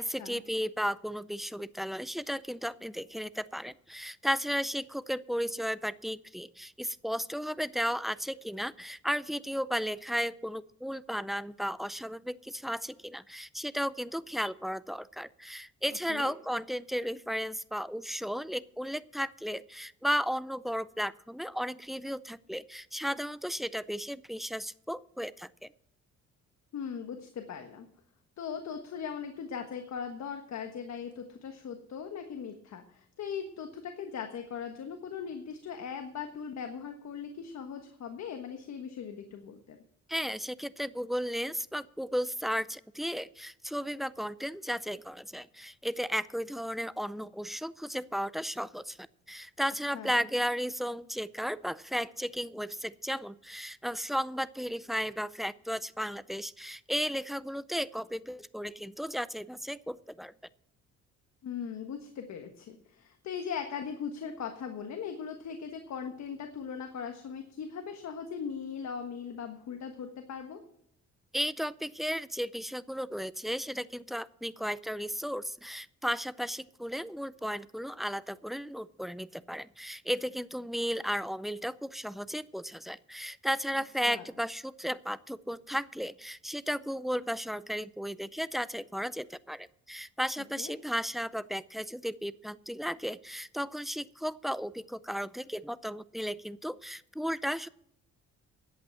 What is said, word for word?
আচ্ছা। সিটিবি বা কোনো বিশ্ববিদ্যালয় সেটা কিন্তু আপনি দেখে নিতে পারেন। তাছাড়া শিক্ষকের পরিচয় বা ডিগ্রি স্পষ্টভাবে দেওয়া আছে কিনা, আর ভিডিও বা লেখায় কোনো ভুল বানান বা অস্বাভাবিক কিছু আছে কিনা সেটাও কিন্তু খেয়াল করা দরকার। ওকে। এছাড়াও কন্টেন্টের রেফারেন্স বা উৎস লেখ- উল্লেখ থাকলে বা অন্য বড় প্ল্যাটফর্মে অনেক রিভিউ থাকলে সাধারণত সেটা বেশি বিশ্বাসযোগ্য হয়ে থাকে। হুম, বুঝতে পারলাম। তো তথ্য যেমন একটু যাচাই করা দরকার যে না এই তথ্যটা সত্য নাকি মিথ্যা। তো এই তথ্যটাকে যাচাই করার জন্য কোনো নির্দিষ্ট অ্যাপ বা টুল ব্যবহার করলে কি সহজ হবে? মানে সেই বিষয়ে যদি একটু বলতেন। হ্যাঁ, সেক্ষেত্রে গুগল লেন্স বা গুগল সার্চ দিয়ে ছবি বা কন্টেন্ট যাচাই করা যায়। এতে একই ধরনের অন্য উৎস খুঁজে পাওয়াটা সহজ হয়। তাছাড়া আচ্ছা। প্লাগিয়ারিজম চেকার বা ফ্যাক্ট চেকিং ওয়েবসাইট যেমন আহ, সংবাদ ভেরিফাই বা ফ্যাক্ট ওয়াচ বাংলাদেশ, এই লেখাগুলোতে কপি পেস্ট করে কিন্তু যাচাই বাছাই করতে পারবেন। হুম, বুঝতে পেরেছি। তো এই যে একাধিক উৎসের কথা বললেন, এগুলো থেকে যে কনটেন্টটা তুলনা করার সময় কিভাবে সহজে মিল, অমিল বা ভুলটা ধরতে পারবো? এই টপিকের যে বিষয়গুলো রয়েছে সেটা কিন্তু আপনি কয়েকটা রিসোর্স পাশাপাশি খুলে মূল পয়েন্টগুলো আলাদা করে নোট করে নিতে পারেন। এতে কিন্তু মিল আর অমিলটা খুব সহজেই বোঝা যায়। তাছাড়া আচ্ছা। ফ্যাক্ট বা সূত্রে পার্থক্য থাকলে সেটা গুগল বা সরকারি বই দেখে যাচাই করা যেতে পারে। ওকে। পাশাপাশি ভাষা বা ব্যাখ্যায় যদি বিভ্রান্তি লাগে, তখন শিক্ষক বা অভিজ্ঞ কারো থেকে মতামত নিলে কিন্তু ভুলটা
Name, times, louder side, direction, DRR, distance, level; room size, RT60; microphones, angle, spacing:
voice 1, 0.0-25.7 40.1-60.3 71.3-97.7, equal, ahead, 16 dB, 0.4 m, -34 dB
voice 2, 26.7-27.9 28.4-39.8 49.9-50.1 61.4-70.6 84.1-84.3 90.6-90.7, left 7 dB, 65° left, 5 dB, 1.4 m, -39 dB
10.5 x 8.3 x 7.5 m, 0.73 s
cardioid pair, 90°, 30 cm